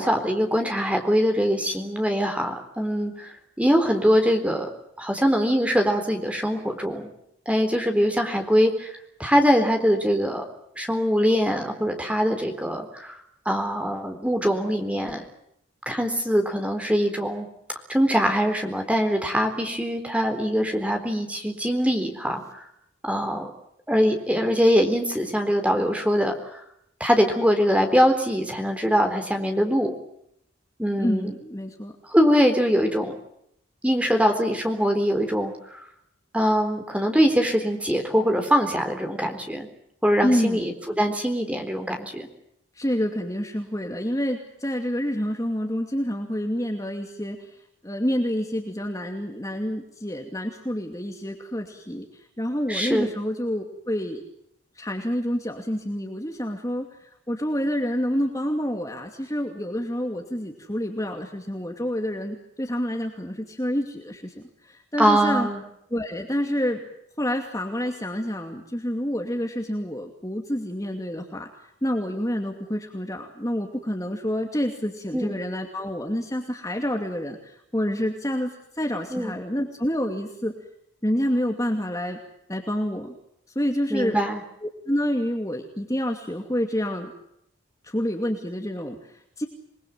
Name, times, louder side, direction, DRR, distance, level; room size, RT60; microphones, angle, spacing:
voice 1, 0.0-3.3 3.6-4.7 5.0-7.1 7.5-10.4 10.8-13.1 13.5-15.2 15.9-17.5 17.9-22.6 23.0-23.5 23.9-26.6 27.0-29.9 30.8-31.3 32.1-33.2 33.8-35.5 36.3-39.7 40.0-42.3 52.7-53.1 65.0-65.6 75.1-75.4 79.1-79.3 83.9-84.4, equal, 5° right, 4 dB, 4.0 m, -23 dB
voice 2, 31.0-31.9 40.2-40.7 42.8-47.5 47.8-54.2 54.8-57.0 57.3-65.5 65.9-66.8 67.2-71.5 71.8-80.5 81.0-82.2 82.5-83.1 83.5-84.2 84.9-87.1 87.8-89.4, equal, 15° left, 3 dB, 2.5 m, -28 dB
28.5 x 21.5 x 7.4 m, 0.76 s
head